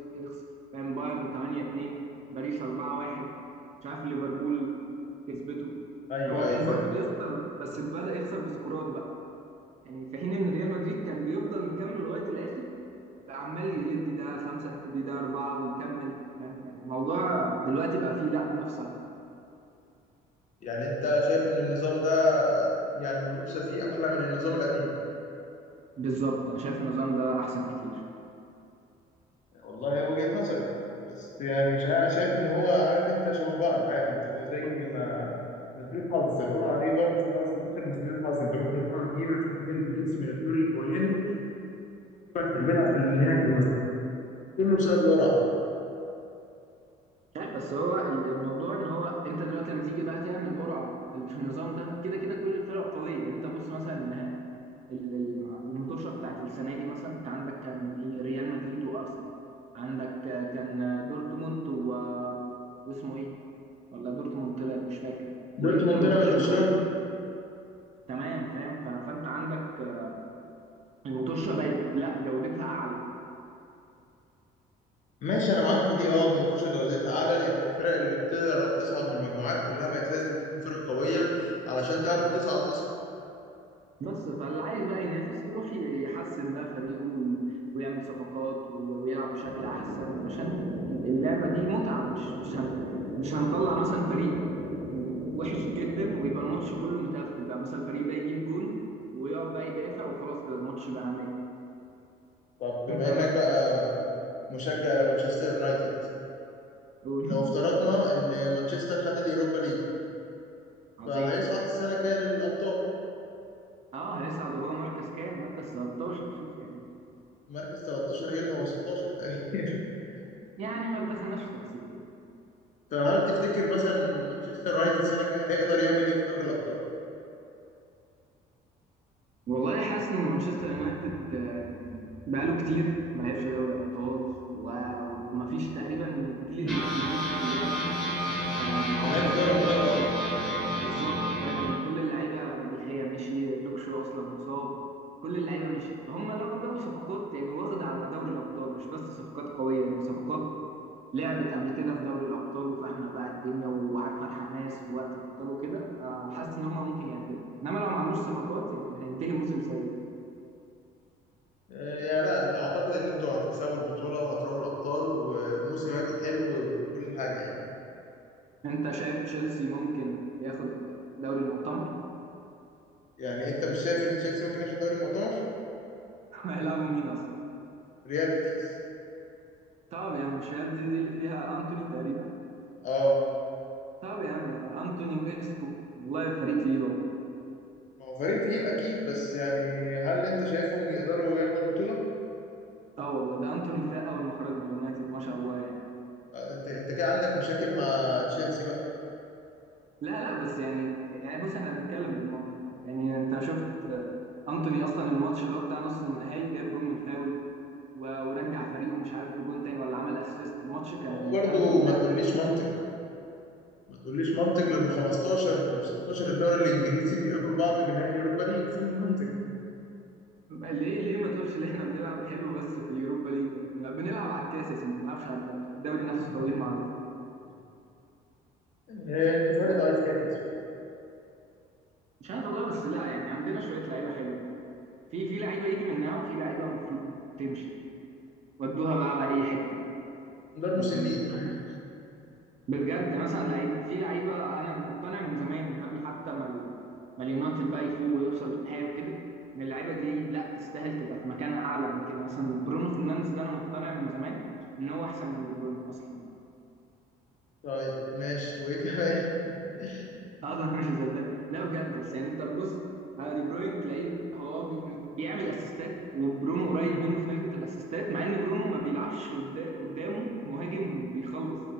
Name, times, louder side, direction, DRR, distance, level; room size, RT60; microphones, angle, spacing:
voice 1, 0.7-2.0 2.3-3.3 3.8-4.7 5.3-5.7 6.3-9.1 9.9-12.7 13.3-16.1 16.4-18.9 26.0-28.0 47.3-54.3 54.9-59.1 59.7-62.4 62.8-63.3 63.9-65.3 65.6-66.6 68.1-70.1 71.0-73.0 84.0-87.4 87.7-92.8 93.2-94.4 94.9-98.7 99.1-101.3 102.9-103.5 104.9-105.1 107.0-107.4 111.0-111.3 113.9-116.9 120.6-122.0 129.5-134.3 134.5-137.9 138.6-140.1 140.8-144.7 145.2-150.5 151.1-159.9 168.6-171.9 176.3-177.2 179.9-182.3 184.0-185.7 186.0-187.1 193.0-195.8 200.0-204.1 204.5-207.3 207.9-212.0 220.5-226.8 229.6-229.8 232.2-234.5 235.1-237.8 238.6-239.9 240.8-241.5 242.7-246.7 247.2-249.2 249.5-254.4 254.8-256.2 260.4-262.7 263.2-271.6, right 3 dB, 40° right, 0 dB, 0.4 m, -32 dB
voice 2, 6.1-6.8 20.6-22.7 22.9-24.9 29.6-30.6 31.0-35.3 35.8-41.2 42.3-43.7 44.6-45.3 65.6-66.7 75.2-82.8 102.6-103.9 104.5-105.9 107.2-109.8 111.1-112.8 117.5-119.7 120.1-120.2 122.9-126.8 139.0-140.0 161.7-167.5 173.2-175.4 178.0-178.7 182.8-183.1 188.0-192.0 196.3-198.8 211.1-212.6 213.9-219.3 226.5-226.6 228.9-230.2 240.5-241.6 257.6-260.0 266.9-267.0, left 1 dB, 45° left, -2 dB, 0.5 m, -27 dB
sound 1, 89.4-96.8, right 1 dB, 80° right, 0.7 m, -36 dB
sound 2, 130.6-133.8 134.3-134.4 134.6-134.8 135.4-135.5 136.6-141.7, equal, 5° left, 0.6 m, -31 dB
2.8 x 2.7 x 2.5 m, 2.6 s
cardioid pair, 110°, 17 cm